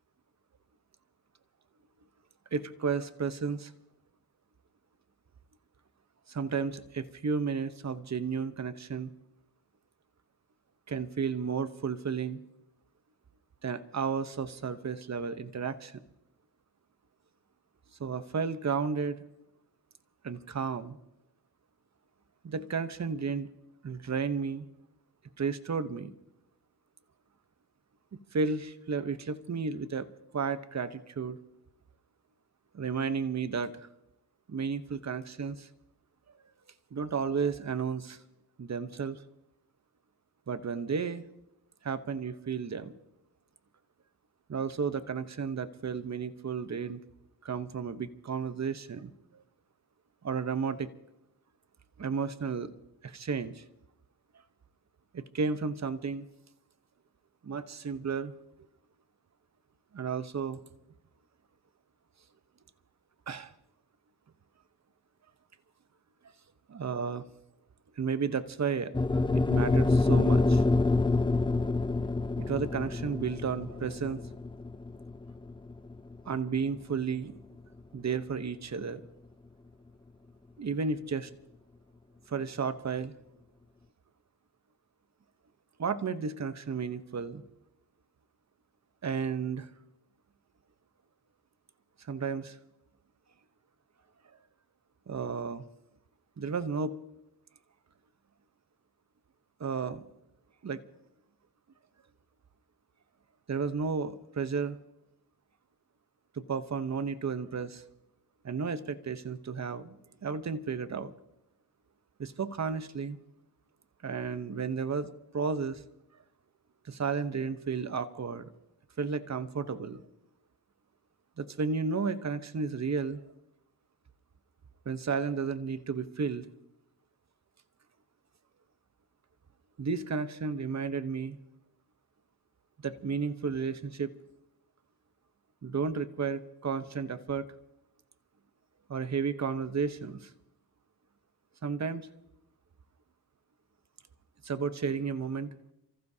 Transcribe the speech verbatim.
It requires presence, sometimes a few minutes of genuine connection can feel more fulfilling than hours of surface level interaction. So I felt grounded and calm. That connection didn't drain me, it restored me. It felt it left me with a quiet gratitude, reminding me that meaningful connections don't always announce themselves, but when they happen, you feel them. And also, the connection that felt meaningful didn't come from a big conversation or a dramatic emotional exchange. It came from something much simpler and also uh, and maybe that's why it mattered so much. It was a connection built on presence and being fully there for each other, even if just for a short while. What made this connection meaningful? And sometimes uh, there was no uh, like there was no pressure to perform, no need to impress, and no expectations to have everything figured out. We spoke honestly, and when there was pauses, the silence didn't feel awkward. It felt like comfortable. That's when you know a connection is real, when silence doesn't need to be filled. This connection reminded me that meaningful relationships don't require constant effort or heavy conversations. Sometimes it's about sharing a moment,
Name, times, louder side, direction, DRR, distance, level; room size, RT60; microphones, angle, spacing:
voice 1, 2.5-3.7 6.3-9.1 10.9-12.4 13.6-16.0 18.0-19.2 20.2-21.0 22.4-23.5 23.8-24.7 25.4-26.1 28.1-31.4 32.7-33.9 34.5-35.7 36.9-38.2 38.6-39.2 40.5-41.2 41.8-42.9 44.5-47.0 47.4-49.4 50.2-50.9 52.0-52.7 53.0-53.6 55.1-56.3 57.4-58.3 59.9-60.6 63.3-63.5 66.7-67.2 68.0-70.6 72.4-74.2 76.2-77.3 77.9-79.0 80.6-81.3 82.3-83.1 85.8-87.4 89.0-89.7 92.0-92.6 95.1-95.6 96.4-97.0 99.6-100.0 100.6-100.8 103.5-104.8 106.3-107.8 108.4-111.1 112.2-113.2 114.0-115.8 116.8-118.5 119.0-120.0 121.4-123.2 124.9-126.5 129.8-131.4 132.8-134.1 135.6-137.4 138.9-140.3 141.6-142.1 144.4-145.5, right 5 dB, 40° right, 11 dB, 1.0 m, -33 dB
sound 1, 68.9-77.2, left 3 dB, 10° left, 0.5 m, -27 dB
29.5 x 14.5 x 2.8 m, 0.87 s
cardioid pair, 65°, 43 cm